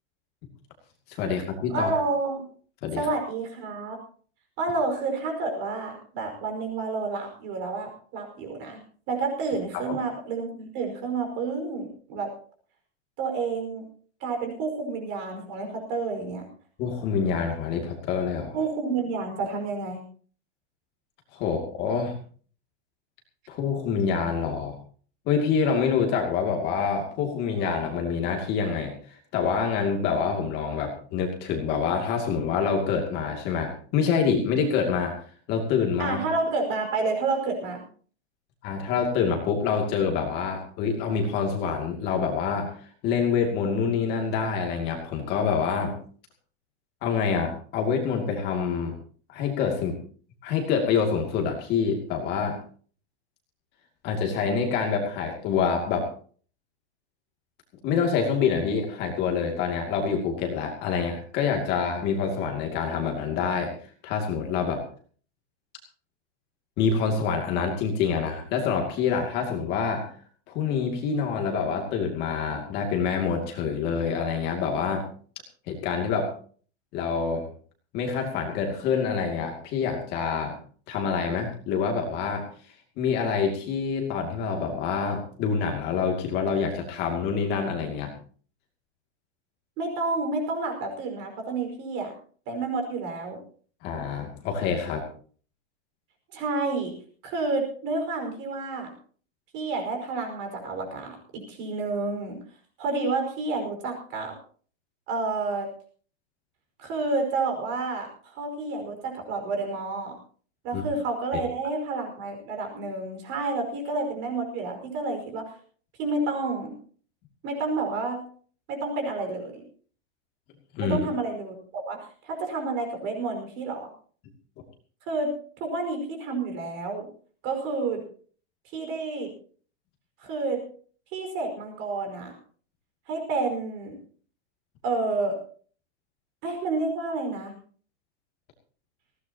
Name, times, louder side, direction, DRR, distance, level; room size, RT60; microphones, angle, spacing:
voice 1, 1.2-1.9 2.8-3.1 9.7-10.0 16.8-18.6 21.3-22.2 23.5-24.8 25.3-35.2 35.5-36.2 38.6-42.7 43.0-45.9 47.0-48.9 49.3-50.0 50.4-52.6 54.0-56.1 57.8-63.7 64.0-64.8 66.8-70.1 70.5-75.1 75.7-76.3 76.9-77.5 77.9-80.6 80.9-82.5 83.0-88.1 93.8-95.1 110.7-110.8 120.7-121.0, left 6 dB, 30° left, 2 dB, 2.5 m, -26 dB
voice 2, 1.7-2.4 3.0-4.0 4.6-8.8 9.1-12.3 13.2-13.8 14.2-16.5 18.5-20.0 36.0-37.8 89.8-92.1 92.5-93.4 96.3-96.9 97.2-98.9 99.5-102.4 102.8-104.3 105.1-105.7 106.8-110.2 110.6-115.5 116.0-116.7 117.4-118.2 118.7-119.6 120.8-123.9 125.1-127.1 127.4-128.0 128.7-129.3 130.2-130.6 131.1-132.3 133.1-134.0 134.8-135.4 136.4-137.5, right 3 dB, 35° right, 4 dB, 5.1 m, -29 dB
19.5 x 16.5 x 2.9 m, 0.43 s
supercardioid pair, 170°, 34 cm